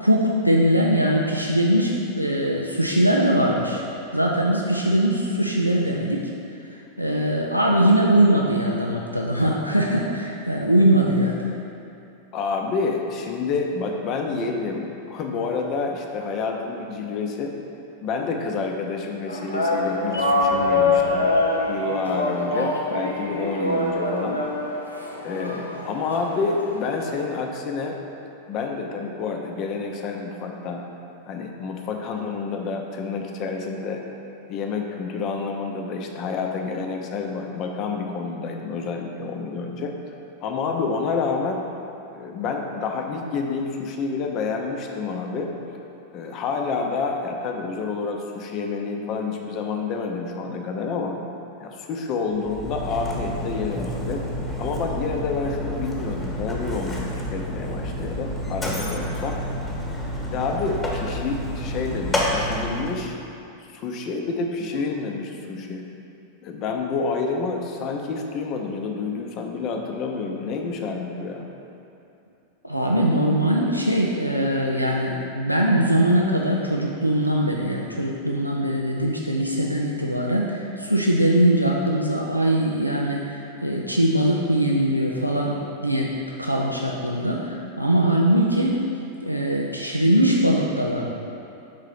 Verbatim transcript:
Cook denilen, yani pişirilmiş, eee, suşiler de varmış. Zaten biz pişirilmiş suşileri denedik. Eee, abi yine uymadı ya damak tadıma. Yani uymadı yani. Abi şimdi bak ben yeğenim. Bu arada işte hayatımın cilvesi. Ben de kız arkadaşım vesilesiyle ilk suşimi yemiştim. Yıllar önce. Belki bir on yıl önce falan. Ee, ama abi ben senin aksine ben de tabii bu arada geleneksel mutfaktan hani mutfak anlamında da tırnak içerisinde yemek kültürü anlamında da işte hayata geleneksel bak- bakan bir konumdaydım özellikle on yıl önce. Ama abi ona rağmen e, ben daha ilk yediğim sushi'yi bile beğenmiştim abi. E, hala da ya tabii özel olarak sushi yemeliyim falan hiçbir zaman demedim şu ana kadar ama ya sushi olduğunda afiyetle yerim abi. Ama bak yine de ben şunu bilmiyordum. on yıl olmuş tüketmeye başlayalı. Arada da olsa. Ya abi pişi, şey dedi, pişirilmiş sushi bir de pişirilmemiş sushi. E, Ben bu ayrımı sanki hiç duymadım ya da duyduysam bile hatırlamıyorum. Neymiş abi bu ya? Abi normal şey, eee, yani ben bu zamana kadar çocukluğumdan beri, yani çocukluğumdan beri dedim işte liseden itibaren sushi denilince aklımıza ay yani e, çiğ balık mı yeniliyor falan diye kalmış aklımda. Ama halbuki e, pişirilmiş balık da var.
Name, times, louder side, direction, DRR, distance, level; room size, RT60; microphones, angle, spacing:
voice 1, 0.0-3.8 4.1-6.3 6.7-11.5 72.6-86.1 86.4-88.8 89.2-91.1, right 1 dB, 90° right, -2 dB, 0.4 m, -21 dB
voice 2, 12.3-17.5 18.0-21.3 21.7-24.4 25.2-28.0 28.5-30.8 31.2-34.0 34.5-39.9 40.4-41.6 42.1-45.5 46.1-51.1 51.6-54.2 54.6-59.4 60.3-63.2 63.7-65.8 66.4-71.5, left 4 dB, 35° left, 2 dB, 0.6 m, -28 dB
sound 1, 19.3-27.2, left 2 dB, 85° left, 0.6 m, -24 dB
Mechanisms, 52.3-63.1, equal, 10° left, 1.2 m, -29 dB
5.6 x 3.7 x 4.9 m, 2.7 s
figure-of-eight pair, 90°, 0 cm